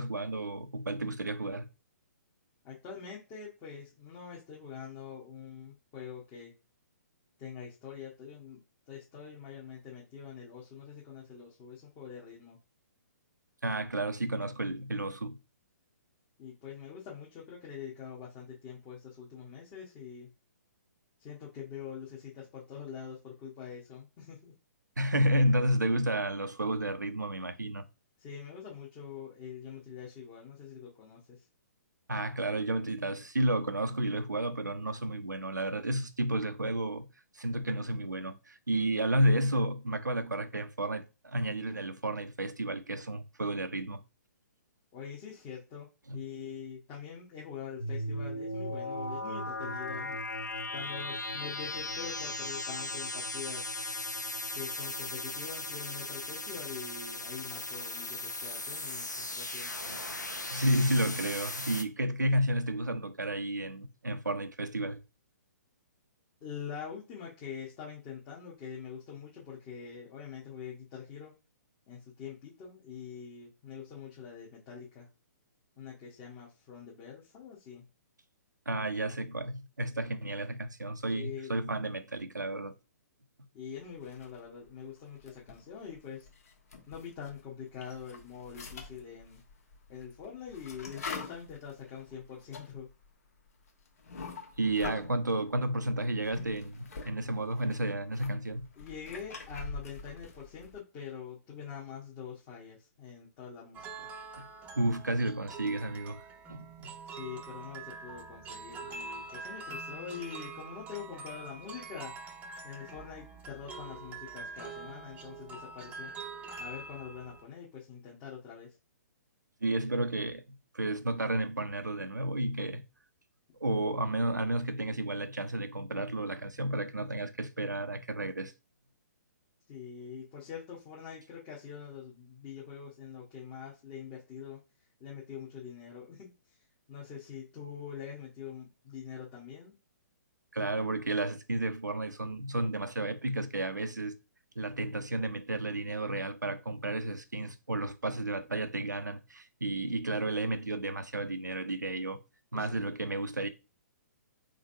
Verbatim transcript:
jugando o cuál te gustaría jugar? Actualmente, pues no estoy jugando un juego que tenga historia. Estoy, estoy mayormente metido en el Osu. No sé si conoces el Osu, es un juego de ritmo. Ah, claro, sí conozco el, el Osu. Y pues me gusta mucho, creo que le he dedicado bastante tiempo estos últimos meses y siento que veo lucecitas por todos lados por culpa de eso. Entonces te gustan los juegos de ritmo, me imagino. Sí, me gusta mucho el Geometry Dash igual, no sé si lo conoces. Ah, claro, el Geometry Dash sí lo conozco y lo he jugado, pero no soy muy bueno. La verdad, esos tipos de juego siento que no soy muy bueno. Y hablas de eso, me acabo de acordar que en Fortnite añadieron el Fortnite Festival, que es un juego de ritmo. Oye, sí es cierto. Y también he jugado el festival, es muy bueno, es muy entretenido. Cuando me desespero por perder tanto en partidas que son competitivas, yo me meto al festival y ahí mato mi desesperación y mi frustración. Sí, sí lo creo. ¿Y qué, qué canciones te gustan tocar ahí en, en Fortnite Festival? La última que estaba intentando, que me gustó mucho porque obviamente jugué Guitar Hero en su tiempito y me gustó mucho la de Metallica, una que se llama From the Birds, algo así. Ah, ya sé cuál. Está genial esa canción. Soy, Sí, soy fan de Metallica, la verdad. y es muy bueno, la verdad, me gusta mucho esa canción y pues no vi tan complicado el modo difícil en el Fortnite y estaba intentando sacar un cien por ciento. ¿Y a cuánto, cuánto porcentaje llegaste en, en ese modo, en esa, en esa canción? Llegué al noventa y nueve por ciento, pero tuve nada más dos fallas en toda la música. Uf, casi lo consigues, amigo. Sí, pero no se pudo conseguir. Y pues sí me frustró. Y como no tengo comprado la música, en el Fortnite te rotan las músicas cada semana, entonces desapareció. A ver cuándo lo van a poner y pues intentar otra vez. Sí, espero que pues no tarden en ponerlo de nuevo y que, o al menos, al menos que tengas igual la chance de comprarlo la canción para que no tengas que esperar a que regrese. Sí, por cierto, Fortnite creo que ha sido uno de los videojuegos en lo que más le he invertido, le he metido mucho dinero. No sé si tú le has metido dinero también. Claro, porque las skins de Fortnite son, son demasiado épicas que a veces la tentación de meterle dinero real para comprar esas skins o los pases de batalla te ganan. Y, y claro, le he metido demasiado dinero, diré yo, más de lo que me gustaría.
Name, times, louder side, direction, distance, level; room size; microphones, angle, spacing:
voice 1, 0.0-1.7 13.6-15.4 25.0-27.8 32.1-37.1 37.3-44.0 46.1-46.2 60.5-65.0 78.7-82.7 94.6-98.7 104.8-106.2 106.5-106.9 119.6-120.4 120.7-122.8 123.6-128.5 140.5-144.1 144.6-152.2 152.5-153.5, right 1 dB, 90° right, 0.6 m, -31 dB
voice 2, 2.6-6.5 7.4-12.6 16.4-20.3 21.2-24.5 28.2-31.5 44.9-50.2 50.7-53.7 54.5-59.7 66.4-71.3 71.9-75.1 75.8-77.8 81.1-81.5 83.5-86.3 86.9-89.4 89.9-92.9 98.8-104.1 107.0-112.1 112.6-116.1 116.6-118.7 129.7-136.6 136.9-139.7 152.5-152.8, left 7 dB, 25° left, 1.1 m, -44 dB
sound 1, 47.8-61.8, left 2 dB, 90° left, 0.7 m, -37 dB
Rumbling Boards Tools etc., 84.0-84.7 85.1-87.4 87.7-95.2 95.9-97.1 97.4-100.8, left 4 dB, 60° left, 1.1 m, -45 dB
sound 2, 103.7-117.4, right 4 dB, 15° right, 0.6 m, -45 dB
4.3 x 3.8 x 2.7 m
figure-of-eight pair, 125°, 9 cm